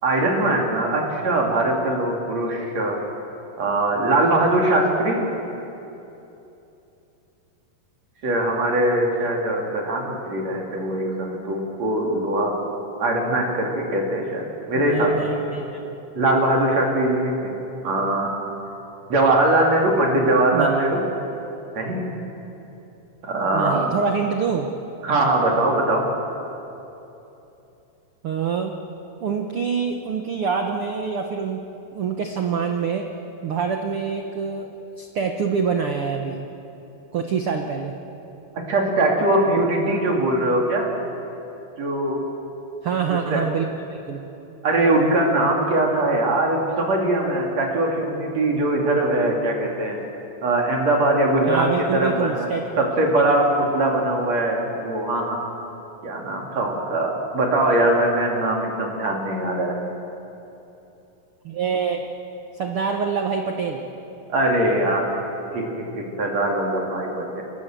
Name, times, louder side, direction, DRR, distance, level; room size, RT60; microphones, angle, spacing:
voice 1, 0.0-3.0 3.6-5.2 8.2-12.6 13.0-15.1 16.1-17.5 17.8-18.3 19.1-21.0 21.7-22.0 23.2-24.0 25.0-26.1 38.7-40.9 41.8-42.2 43.3-43.4 44.6-50.0 50.4-52.5 52.8-55.4 56.0-59.8 64.3-67.4, right 1 dB, 45° right, -1 dB, 4.1 m, -21 dB
voice 2, 14.9-15.8 20.5-20.8 23.5-24.7 28.2-28.7 29.2-31.6 31.9-33.1 33.4-34.7 35.0-36.4 37.1-37.9 42.8-44.2 51.5-52.8 61.4-62.0 62.5-63.8, right 6 dB, 75° right, 3 dB, 1.2 m, -25 dB
27.5 x 20.0 x 7.6 m, 2.9 s
omnidirectional pair, 4.3 m